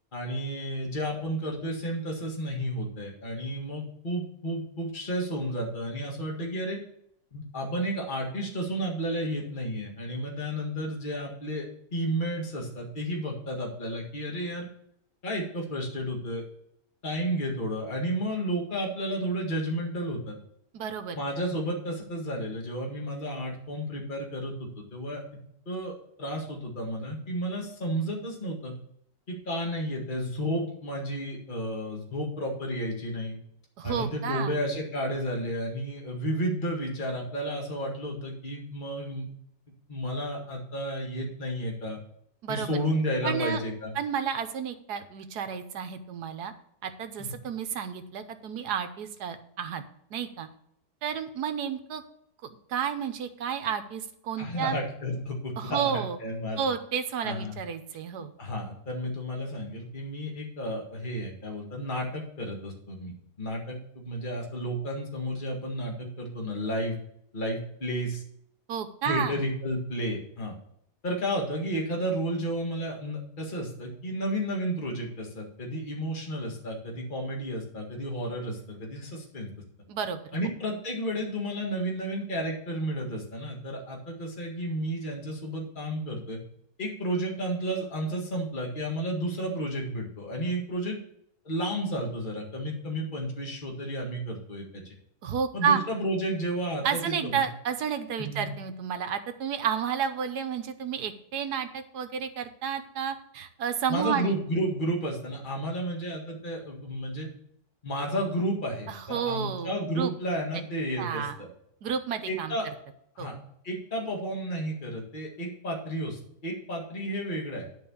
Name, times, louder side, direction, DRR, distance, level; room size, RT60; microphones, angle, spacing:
voice 1, 0.1-6.8 7.3-11.7 11.9-14.7 15.2-16.4 17.0-20.4 21.1-25.4 25.7-28.7 29.3-33.4 33.8-39.3 39.9-42.0 42.5-43.9 47.2-47.3 54.4-56.6 57.2-57.5 58.4-63.1 63.4-67.0 67.3-68.2 69.1-70.5 71.0-79.5 80.3-86.4 86.8-91.0 91.5-94.8 95.5-97.5 98.2-98.5 103.9-107.3 107.8-111.5 112.3-112.7 113.2-113.3 113.6-117.7, equal, 30° left, -1 dB, 2.0 m, -32 dB
voice 2, 20.7-21.2 33.8-34.6 42.4-42.8 43.2-43.6 43.9-46.5 46.8-49.8 50.1-50.5 51.0-52.0 52.4-54.8 55.6-56.2 56.6-58.3 68.7-69.4 79.9-80.5 95.2-95.8 96.8-104.4 108.9-110.1 110.5-110.6 111.0-111.4 111.8-112.6 113.2-113.3, right 7 dB, 70° right, 8 dB, 1.4 m, -31 dB
10.5 x 4.3 x 7.0 m, 0.72 s
omnidirectional pair, 1.8 m